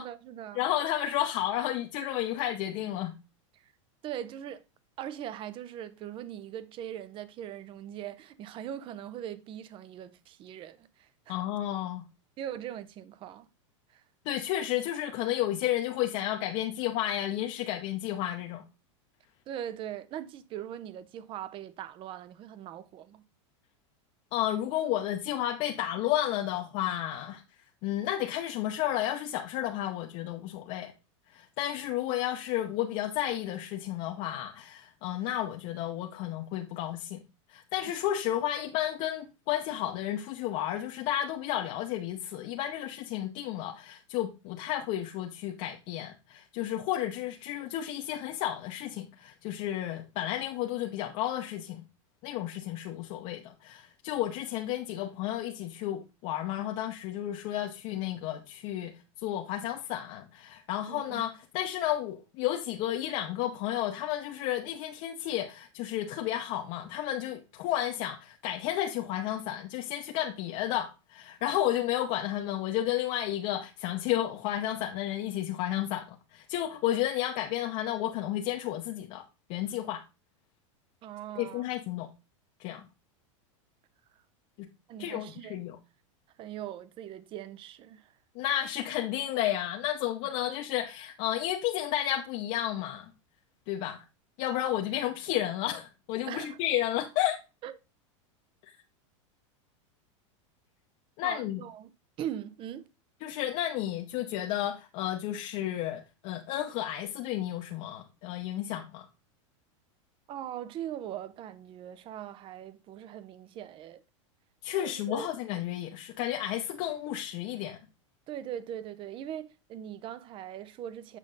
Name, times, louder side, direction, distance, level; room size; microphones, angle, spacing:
voice 1, 0.0-0.6 3.6-3.7 4.0-4.6 5.0-11.4 12.4-13.5 13.9-14.0 19.5-23.2 60.9-61.2 81.0-81.6 84.9-85.6 86.4-88.1 96.3-96.6 97.6-97.7 101.2-101.9 102.2-102.9 110.3-114.0 114.8-115.3 118.3-121.2, right 11 dB, 30° right, 0.6 m, -40 dB
voice 2, 0.5-3.1 11.3-12.0 14.2-18.6 24.3-27.4 27.8-30.9 31.3-37.2 37.5-51.8 52.2-80.0 81.3-82.1 82.6-82.8 84.6-84.7 85.0-85.8 88.3-93.1 93.7-94.0 94.4-97.4 98.6-98.7 101.2-101.6 103.2-109.1 114.6-117.8, left 12 dB, 45° left, 0.8 m, -32 dB
7.5 x 5.2 x 3.8 m
supercardioid pair, 135°, 16 cm